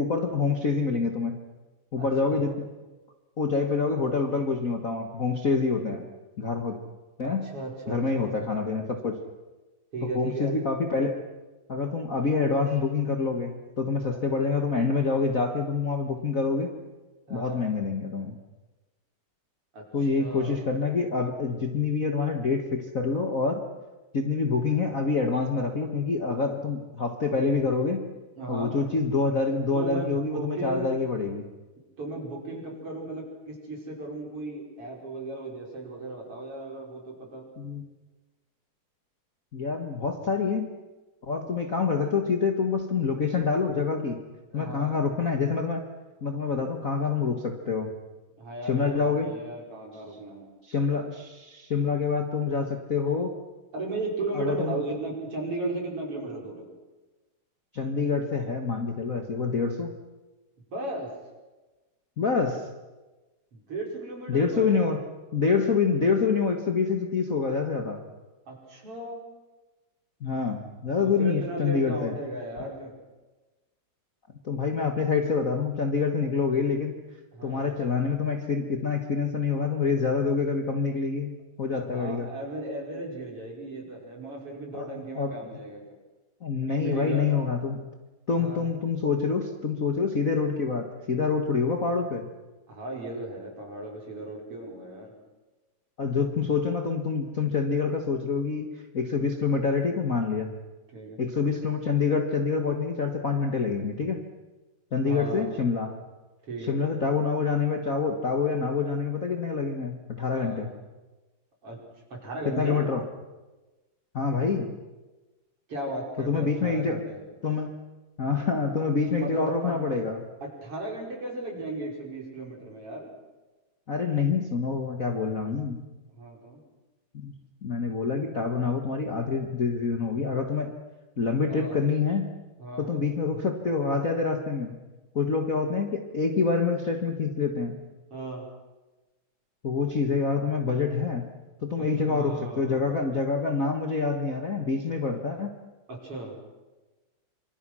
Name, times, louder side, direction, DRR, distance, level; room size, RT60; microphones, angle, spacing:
voice 1, 0.0-1.4 1.9-2.6 3.4-6.0 6.4-6.8 7.2-7.5 7.9-9.2 10.1-11.2 11.7-16.7 17.3-18.3 19.9-23.6 24.1-28.0 28.5-31.4 37.6-37.8 39.5-40.7 41.2-44.2 44.5-45.8 46.2-47.9 48.6-49.3 50.7-53.3 54.3-54.8 57.7-60.0 62.2-62.7 64.3-65.0 65.3-68.0 70.2-72.1 74.4-76.9 77.4-82.3 84.7-85.3 86.4-87.8 88.3-92.3 96.0-98.7 98.9-100.5 101.2-104.2 104.9-105.9 106.7-110.7 112.4-113.0 114.1-114.7 116.2-117.0 117.4-117.8 118.2-120.3 123.9-125.8 127.1-127.3 127.6-130.7 131.2-132.3 132.8-134.8 135.1-137.8 139.6-141.3 141.6-145.5, left 5 dB, 70° left, 3 dB, 0.7 m, -26 dB
voice 2, 2.0-2.4 7.2-8.4 9.9-10.6 12.7-12.8 14.1-14.2 17.3-17.7 19.7-20.8 28.4-28.7 29.7-31.0 32.0-37.5 44.5-45.0 48.4-50.5 53.7-56.7 60.7-61.1 63.5-64.9 68.5-69.3 71.0-72.9 77.3-77.7 81.9-85.9 86.7-87.4 88.3-88.7 92.7-95.1 100.9-101.2 105.0-105.5 106.5-106.8 110.3-110.7 111.6-111.8 112.1-112.9 115.7-117.3 119.1-119.8 120.4-123.1 126.1-126.6 131.4-131.8 132.6-132.9 138.1-138.4 141.8-143.1 144.9-145.0 145.9-146.4, right 2 dB, 40° right, -1 dB, 6.2 m, -36 dB
26.0 x 26.0 x 6.3 m, 1.2 s
omnidirectional pair, 4.1 m